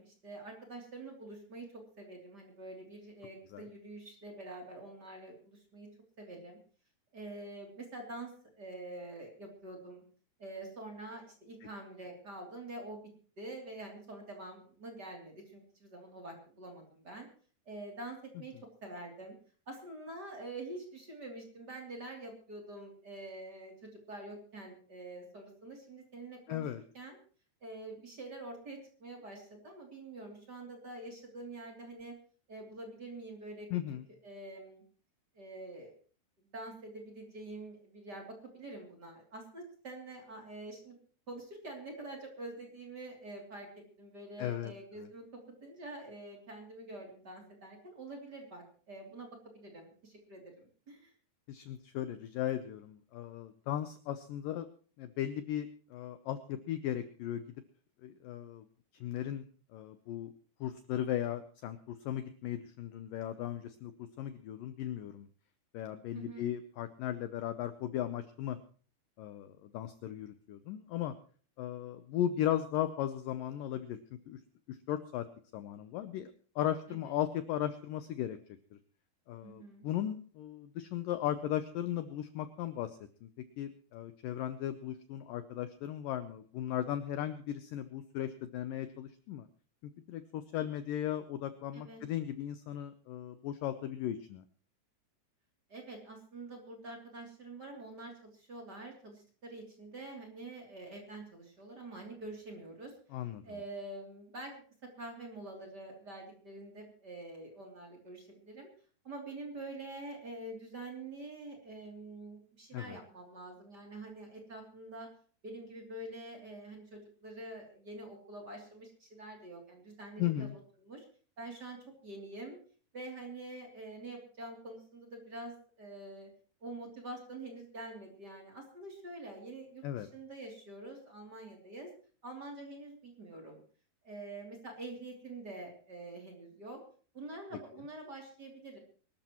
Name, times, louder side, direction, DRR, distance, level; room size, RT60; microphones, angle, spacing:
voice 1, 0.0-5.9 6.2-6.6 7.1-8.3 8.6-10.0 10.4-13.1 13.4-17.3 17.6-18.5 18.8-19.3 19.7-26.7 26.9-27.2 27.6-32.1 32.5-33.7 34.2-34.8 35.3-35.9 36.5-41.0 41.3-49.3 49.5-51.1 66.1-66.5 76.9-77.2 79.4-79.9 91.7-92.0 95.7-102.9 103.4-104.5 105.0-108.7 109.0-115.1 115.4-120.5 120.8-121.0 121.4-121.8 122.0-122.6 122.9-126.3 126.6-131.9 132.2-133.6 134.0-136.8 137.1-138.8, right 2 dB, 25° right, 1 dB, 3.0 m, -46 dB
voice 2, 26.5-26.8 33.7-34.0 44.4-44.7 51.5-54.7 55.0-57.4 58.0-58.6 59.0-59.4 59.7-60.3 60.6-63.9 64.2-65.3 65.7-68.6 69.2-71.1 71.6-74.0 74.3-74.4 74.7-75.3 75.5-78.4 79.3-83.3 83.6-89.5 90.1-94.4 103.1-103.4 112.7-113.0 120.2-120.6 129.8-130.1, left 11 dB, 75° left, 10 dB, 2.1 m, -36 dB
24.0 x 13.0 x 3.0 m, 0.42 s
omnidirectional pair, 4.7 m